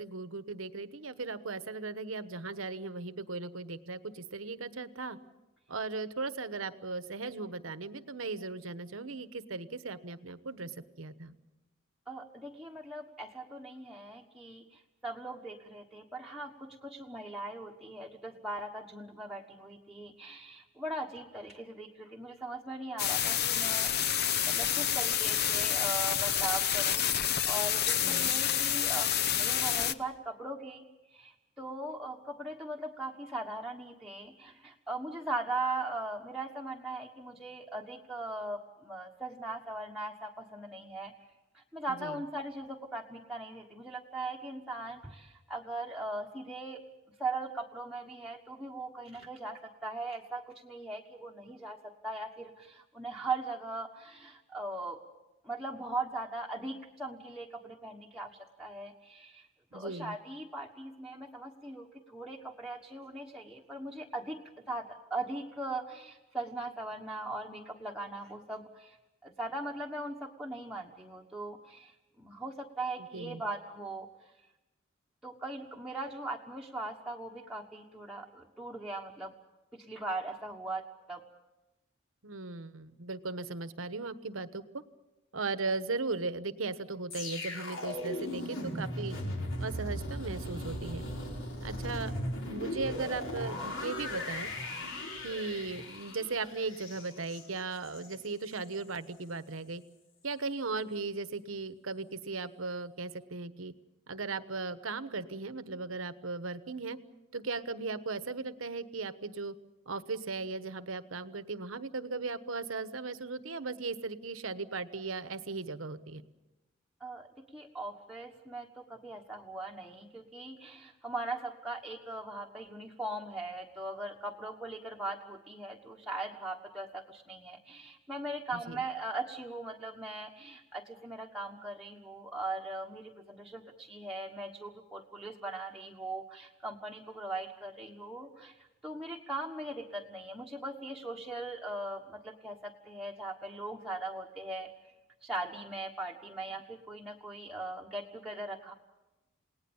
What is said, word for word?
घूर-घूर के देख रही थी या फिर आपको ऐसा लग रहा था कि आप जहाँ जा रही हैं वहीं पे कोई न कोई देख रहा है, कुछ इस तरीके का च था? और थोड़ा-सा अगर आप सहज हो बताने में तो मैं ये ज़रूर जानना चाहूँगी कि किस तरीके से आपने अपने आप को ड्रेसअप किया था? अ, देखिए मतलब ऐसा तो नहीं है कि सब लोग देख रहे थे, पर हाँ, कुछ-कुछ महिलाएँ होती हैं जो दस बारह का झुंड में बैठी हुई थी। बड़ा अजीब तरीके से देख रही थी, मुझे समझ में नहीं आ रहा था कि मैं मतलब किस तरीके से अ, बर्ताव करूँ। और दूसरा ये है कि अ, रही रही बात कपड़ों की, तो अ, कपड़े तो मतलब काफ़ी साधारण ही थे। अ, मुझे ज़्यादा अ, मेरा ऐसा मानना है कि मुझे अधिक अ, म सजना-संवरना ऐसा पसंद नहीं है। मैं ज़्यादा जी। उन सारी चीज़ों को प्राथमिकता नहीं देती। मुझे लगता है कि इंसान अगर अ, सीधे सरल कपड़ों में भी है, तो भी वो कहीं न कहीं जा सकता है। ऐसा कुछ नहीं है कि वो नहीं जा सकता या फिर उन्हें हर जगह अ, मतलब बहुत ज़्यादा अधिक चमकीले कपड़े पहनने की आवश्यकता है। तो जी। शादी पार्टीज़ में मैं समझती हूँ कि थोड़े कपड़े अच्छे होने चाहिए, पर मुझे अधिक ज़्यादा अधिक सजना-संवरना और मेकअप लगाना वो सब ज़्यादा मतलब मैं उन सबको नहीं मानती हूँ। तो हो सकता है कि ये जी। बात हो। तो कहीं मेरा जो आत्मविश्वास था वो भी काफ़ी थोड़ा टूट गया मतलब पिछली बार ऐसा हुआ तब। हुँ, बिल्कुल मैं समझ पा रही हूँ आपकी बातों को और ज़रूर देखिए ऐसा तो होता ही है जब हमें कोई इस तरह से देखे तो काफ़ी असहजता महसूस होती है। अच्छा, मुझे अगर आप ये भी बताएँ कि जैसे आपने एक जगह बताई, क्या जैसे ये तो शादी और पार्टी की बात रह गई। क्या कहीं और भी जैसे कि कभी किसी आप अ, कह सकते हैं कि अगर आप अ, काम करती हैं मतलब अगर आप वर्किंग हैं, तो क्या कभी आपको ऐसा भी लगता है कि आपके जो ऑफ़िस है या जहाँ पे आप काम करती हैं, वहाँ भी कभी-कभी आपको असहजता महसूस होती है या बस ये इस तरह की शादी पार्टी या ऐसी ही जगह होती है? अ, देखिए ऑफ़िस में तो कभी ऐसा हुआ नहीं क्योंकि हमारा सबका एक अ, वहाँ पे यूनिफ़ॉर्म है, तो अगर कपड़ों को लेकर बात होती है तो शायद वहाँ पे तो ऐसा कुछ नहीं है। मैं मेरे काम में जी। अ, अच्छी हूँ मतलब मैं अच्छे से मेरा काम कर रही हूँ और अ, मेरी प्रेज़ेंटेशन्स अच्छी है, मैं जो भी पोर्टफ़ोलियोज़ बना रही हूँ, कंपनी को प्रोवाइड कर रही हूँ, तो मेरे काम में ये दिक्कत नहीं है। मुझे बस ये सोशल अ, मतलब कह सकते हैं जहाँ पे लोग ज़्यादा होते हैं शादी में, पार्टी में या फिर कोई ना कोई अ, गेट टुगेदर रखा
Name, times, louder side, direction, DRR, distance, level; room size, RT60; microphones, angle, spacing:
voice 1, 0.0-5.2 5.7-10.7 11.0-11.3 28.0-28.4 42.0-42.2 59.7-60.1 73.1-73.4 82.2-84.6 85.3-89.1 89.6-91.1 91.6-92.1 92.5-94.5 95.2-99.8 100.2-103.7 104.1-107.0 107.3-109.5 109.9-116.2 128.5-128.8, right 3 dB, 90° right, 12 dB, 1.2 m, -37 dB
voice 2, 12.1-27.0 27.5-41.1 41.5-46.8 47.2-55.0 55.4-59.5 59.7-69.0 69.2-74.5 75.2-79.3 79.7-81.2 117.0-144.9 145.2-148.7, right 2 dB, ahead, -2 dB, 1.3 m, -40 dB
sound 1, 23.0-29.9, left 9 dB, 50° left, 0.9 m, -28 dB
sound 2, 87.1-98.2 98.5-98.8, left 1 dB, 70° left, 5.0 m, -38 dB
29.0 x 19.0 x 7.2 m, 1.0 s
head